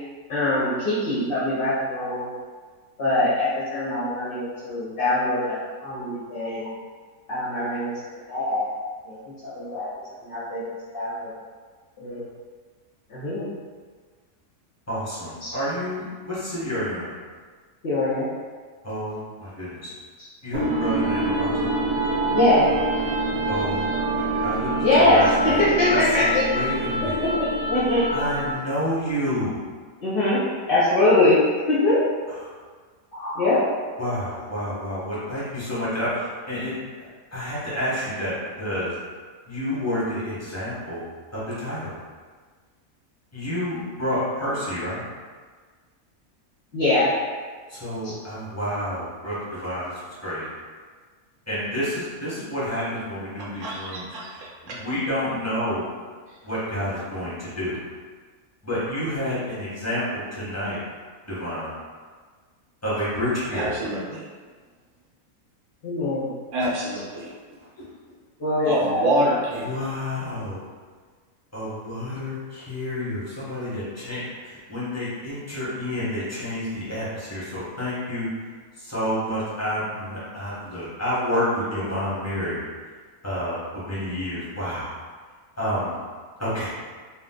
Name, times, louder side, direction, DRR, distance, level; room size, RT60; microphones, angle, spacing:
voice 1, 0.3-2.3 3.0-6.7 7.3-7.9 8.3-8.7 9.0-9.2 9.4-9.9 10.2-10.6 10.9-11.3 12.0-12.2 13.1-13.5 15.4-15.5 17.8-18.3 22.3-22.7 24.8-26.5 27.0-28.0 30.0-30.4 30.7-31.4 31.7-32.0 33.1-33.6 46.7-47.1 65.8-66.3 68.4-69.1, left 2 dB, 50° left, -10 dB, 0.7 m, -22 dB
voice 2, 14.9-17.1 18.8-19.9 20.4-21.7 23.5-27.3 28.1-29.6 32.3-32.5 34.0-36.7 37.3-38.9 39.5-41.0 41.3-41.9 43.3-45.0 47.7-50.5 51.5-54.1 54.3-55.8 56.4-57.8 58.6-60.8 61.3-61.7 62.8-63.8 67.2-67.3 69.6-70.6 71.5-78.3 78.8-82.6 83.2-84.9 85.6-86.0 86.4-86.7, equal, 10° left, -10 dB, 1.0 m, -29 dB
sound 1, 20.5-28.7, right 2 dB, 35° right, 0.4 m, -26 dB
voice 3, 53.6-54.8 56.3-56.4 63.5-64.3 66.5-67.3 68.6-69.8, right 1 dB, 65° right, -5 dB, 0.9 m, -26 dB
2.4 x 2.4 x 3.6 m, 1.5 s
omnidirectional pair, 1.5 m